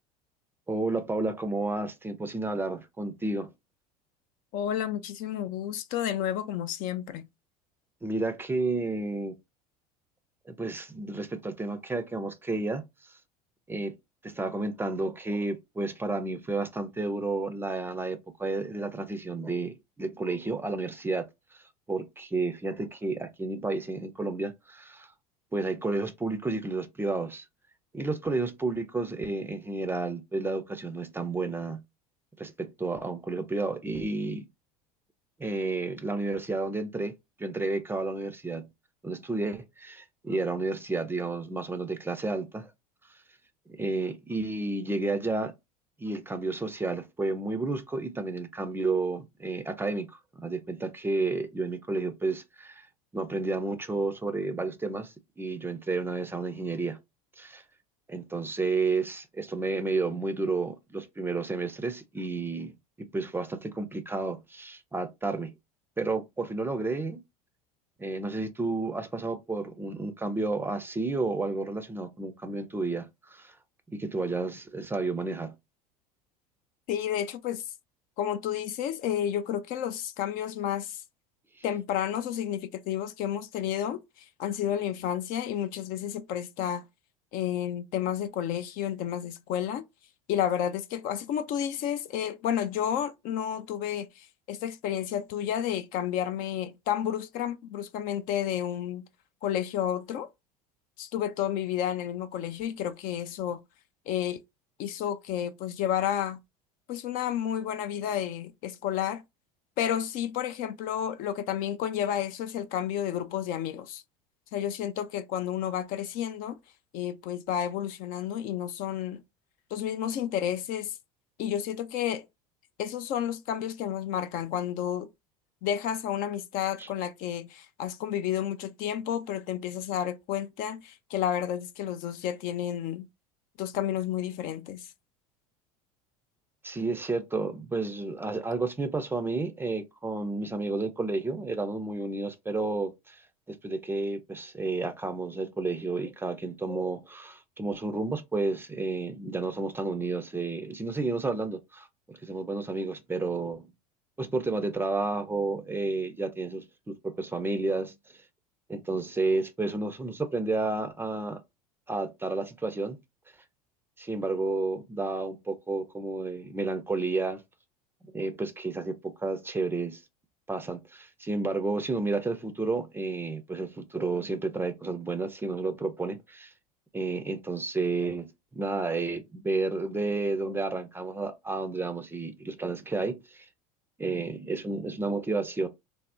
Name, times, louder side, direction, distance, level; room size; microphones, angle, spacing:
voice 1, 0.7-3.5 8.0-9.3 10.5-13.1 13.7-14.0 14.2-25.1 25.5-27.5 27.9-31.8 32.4-34.5 35.4-37.1 37.4-38.7 39.0-42.7 43.7-45.5 46.0-52.9 53.1-57.0 57.4-57.6 58.1-65.5 66.0-67.2 68.0-73.5 73.9-75.5 126.8-126.9 136.6-143.2 143.5-153.7 154.2-158.2 158.7-161.4 161.9-163.0 164.0-167.4 168.1-170.0 170.5-176.5 176.9-183.5 184.0-185.7, right 3 dB, 10° right, 0.5 m, -31 dB
voice 2, 4.5-7.3 76.9-77.7 78.2-81.0 81.6-86.8 87.3-89.8 90.3-99.0 99.4-100.3 101.0-103.6 104.1-104.4 104.8-106.4 106.9-109.2 109.8-114.0 114.5-116.6 116.9-119.2 119.7-121.0 121.4-122.3 122.8-125.1 125.6-133.1 133.6-134.9, left 10 dB, 45° left, 0.4 m, -31 dB
3.4 x 2.0 x 2.6 m
hypercardioid pair, 75°, 20 cm